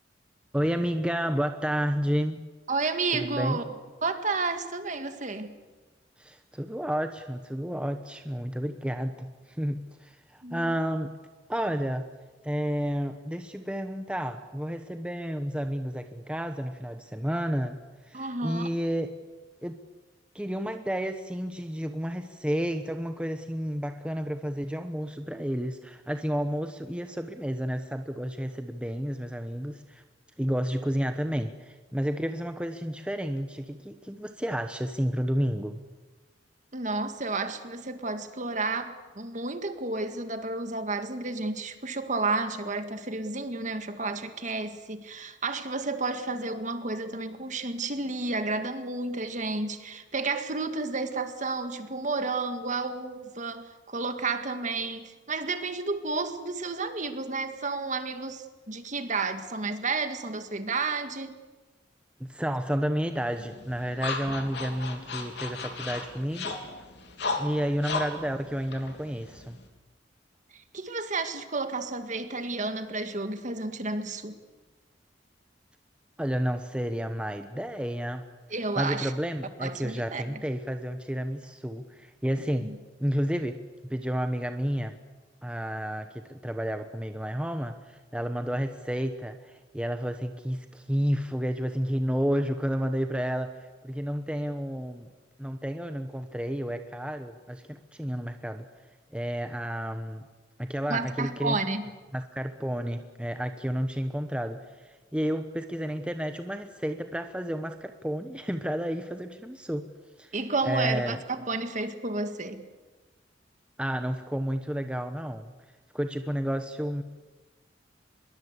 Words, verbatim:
Oi, amiga, boa tarde. Oi, Tudo amigo. bem? Boa tarde, tudo bem, e você? Tudo ótimo, tudo ótimo. Muito obrigado. Ahn, olha, é, deixa eu te perguntar. Vou receber uns amigos aqui em casa no final de semana Uhum. e eu queria uma ideia assim de, de alguma receita, alguma coisa assim bacana para fazer de almoço para eles. Assim, o almoço e a sobremesa, né? Você sabe que eu gosto de receber bem os meus amigos e gosto de cozinhar também. Mas eu queria fazer uma coisa assim, diferente. O que, que, que você acha assim para um domingo? Nossa, eu acho que você pode explorar muita coisa, dá para usar vários ingredientes, tipo chocolate, agora que tá friozinho, né? O chocolate aquece. Acho que você pode fazer alguma coisa também com chantilly, agrada muita gente. Pegar frutas da estação, tipo o morango, a uva, colocar também. Mas depende do gosto dos seus amigos, né? São amigos de que idade? São mais velhos? São da sua idade? São, são da minha idade. Na verdade, é uma amiga minha que fez a faculdade comigo. E aí o namorado dela, que eu ainda não conheço. O que que você acha de colocar sua veia italiana para jogo e fazer um tiramisu? Olha, não seria má ideia. Eu Mas o acho problema uma é que eu ótima já ideia. tentei fazer um tiramisu. E assim, inclusive, pedi uma amiga minha, ah, que tra- trabalhava comigo lá em Roma, ela mandou a receita. E ela falou assim, que esquifo, que é tipo assim, que nojo quando eu mandei pra ela. Porque não tem um, não tem, eu não encontrei, ou é caro, acho que não tinha no mercado. É, a, aquela, aquele creme Mascarpone. mascarpone, é, aqui eu não tinha encontrado. E aí eu pesquisei na internet uma receita para fazer o mascarpone, para daí fazer o tiramisu. E como era o É, mascarpone feito por você? ah, não ficou muito legal, não. Ficou tipo um negócio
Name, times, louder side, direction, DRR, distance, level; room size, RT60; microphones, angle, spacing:
voice 1, 0.5-2.4 3.1-3.6 6.2-11.1 11.5-12.1 12.4-17.8 18.1-19.1 19.6-19.8 20.3-30.0 30.4-35.8 62.2-66.6 67.4-69.6 76.2-78.3 78.8-85.0 85.4-95.1 95.4-98.7 99.1-100.3 100.6-101.6 102.1-109.8 110.2-110.3 110.7-111.2 113.8-115.5 115.9-117.0, equal, 5° right, 7 dB, 1.0 m, -31 dB
voice 2, 2.7-3.6 4.0-5.5 10.4-10.7 18.1-18.7 36.7-61.4 70.5-74.4 78.5-79.1 79.6-80.2 82.6-82.8 100.9-101.9 110.3-112.6, right 3 dB, 40° right, 8 dB, 1.9 m, -31 dB
sound 1, 63.2-69.7, left 3 dB, 65° left, 3.6 m, -36 dB
25.0 x 22.0 x 8.2 m, 1.2 s
head